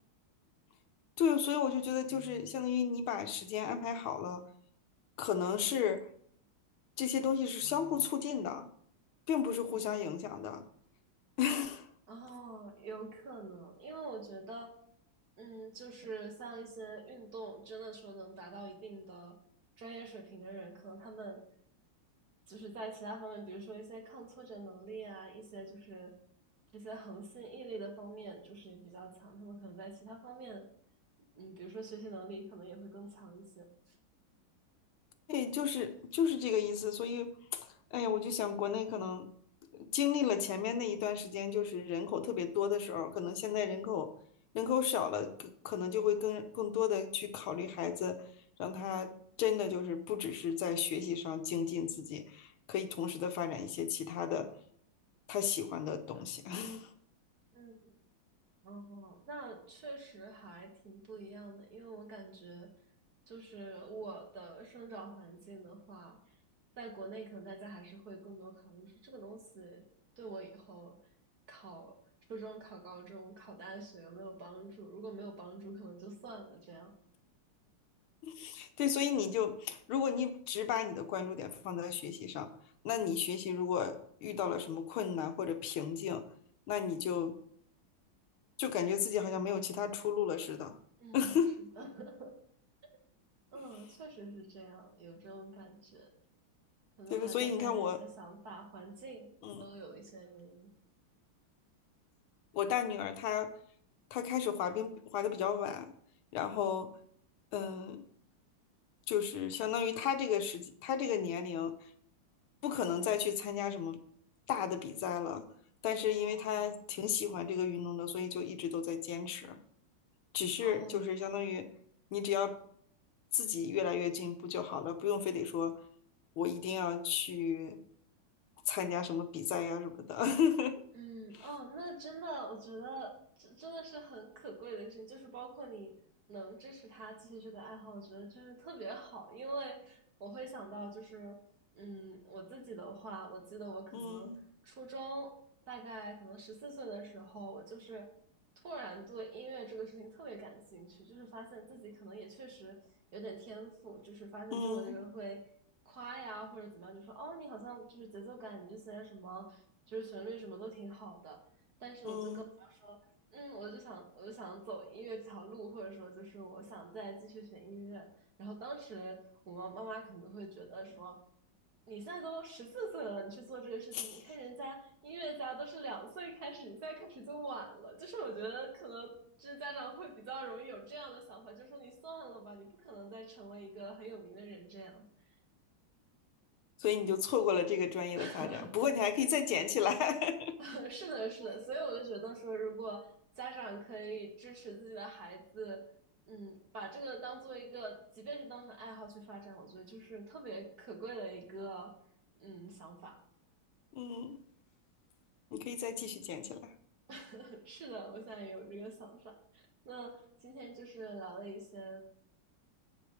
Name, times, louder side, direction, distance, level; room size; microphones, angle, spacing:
voice 1, 1.2-4.5 5.2-6.1 7.0-8.7 9.3-10.6 11.4-11.9 35.3-39.3 39.7-44.1 44.5-48.3 48.6-54.5 55.3-56.9 78.2-82.5 82.8-86.3 86.7-87.4 88.6-90.8 91.1-91.6 97.1-98.0 99.4-99.6 102.5-103.6 104.1-105.9 106.3-107.0 107.5-108.0 109.1-111.8 112.6-114.0 114.5-115.5 115.8-119.6 120.3-121.7 122.1-122.6 123.3-125.8 126.4-127.8 128.7-130.8 143.9-144.4 154.5-155.0 162.0-162.4 186.8-190.6 203.9-204.4 205.5-206.7, left 8 dB, 80° left, 1.6 m, -34 dB
voice 2, 9.7-10.2 12.1-14.7 15.4-19.4 19.8-21.4 22.5-26.1 26.7-30.6 31.4-33.7 57.5-57.9 58.6-62.7 63.3-66.2 66.8-69.8 70.2-71.0 71.5-72.0 72.3-76.9 91.0-92.4 92.8-92.9 93.5-96.1 97.0-99.3 99.6-100.7 116.2-116.8 120.6-121.2 131.0-135.9 136.3-141.4 141.8-144.3 144.6-145.4 145.7-148.1 148.6-152.8 153.1-155.4 155.9-161.4 161.8-163.0 163.3-168.1 168.4-171.2 171.9-185.0 188.2-188.7 190.6-193.1 193.4-195.8 196.3-201.9 202.4-203.2 207.1-212.0, right 3 dB, 50° right, 1.8 m, -45 dB
8.3 x 7.4 x 4.8 m
omnidirectional pair, 2.3 m